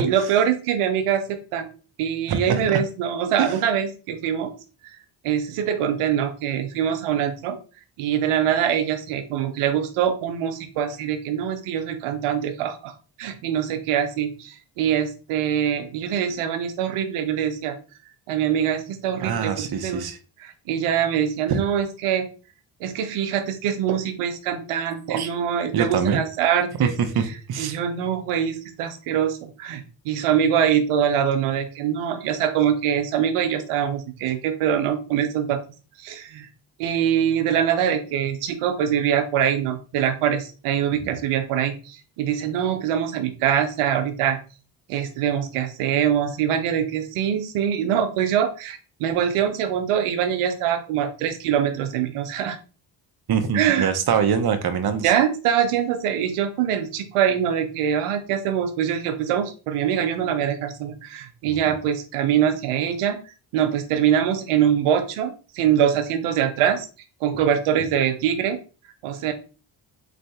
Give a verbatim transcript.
Y lo peor es que mi amiga acepta. Y ahí me ves, ¿no? O sea, una vez que fuimos, eh, sí sí te conté, ¿no? Que fuimos a un antro y de la nada ella se, como que le gustó un músico así de que no, es que yo soy cantante, jaja, y no sé qué así. Y este, y yo le decía, Vani, está horrible. Yo le decía a mi amiga, es que está horrible, Ah, ¿por qué sí, te sí, gusta? sí. Y ella me decía, no, es que, es que fíjate, es que es músico, es cantante, no, le Yo gustan también. las artes. Y yo, no, güey, es que está asqueroso. Y su amigo ahí todo al lado, ¿no? De que no, y, o sea, como que su amigo y yo estábamos de que, qué pedo, ¿no? Con estos vatos. Y de la nada de que el chico pues vivía por ahí, ¿no? De la Juárez, ahí ubicas, vivía por ahí. Y dice, no, pues vamos a mi casa, ahorita este, vemos qué hacemos. Y Vania de que sí, sí. No, pues yo me volteé un segundo y Vania ya estaba como a tres kilómetros de mí. O sea, Ya estaba yendo caminándose. ya estaba yéndose. Y yo con el chico ahí, ¿no? De que, ah, ¿qué hacemos? Pues yo dije, pues vamos por mi amiga, yo no la voy a dejar sola. Y ya pues camino hacia ella. No, pues terminamos en un bocho, sin los asientos de atrás, con cobertores de tigre. O sea,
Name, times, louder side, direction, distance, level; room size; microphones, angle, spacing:
voice 1, 0.0-1.7 2.0-4.5 5.2-7.6 8.0-12.9 13.2-17.8 18.3-20.0 20.4-22.3 22.8-26.9 27.6-35.6 36.0-36.5 36.8-44.4 44.9-52.6 53.5-53.9 55.0-63.2 63.5-66.9 67.2-68.6 69.0-69.3, right 9 dB, 85° right, 0.8 m, -23 dB
voice 2, 2.3-2.8 3.4-3.5 19.2-20.2 21.5-21.6 25.1-25.3 25.7-26.2 26.8-27.7 53.3-55.1 61.7-61.8, right 7 dB, 50° right, 0.8 m, -24 dB
4.2 x 2.5 x 3.5 m
supercardioid pair, 50°, 49 cm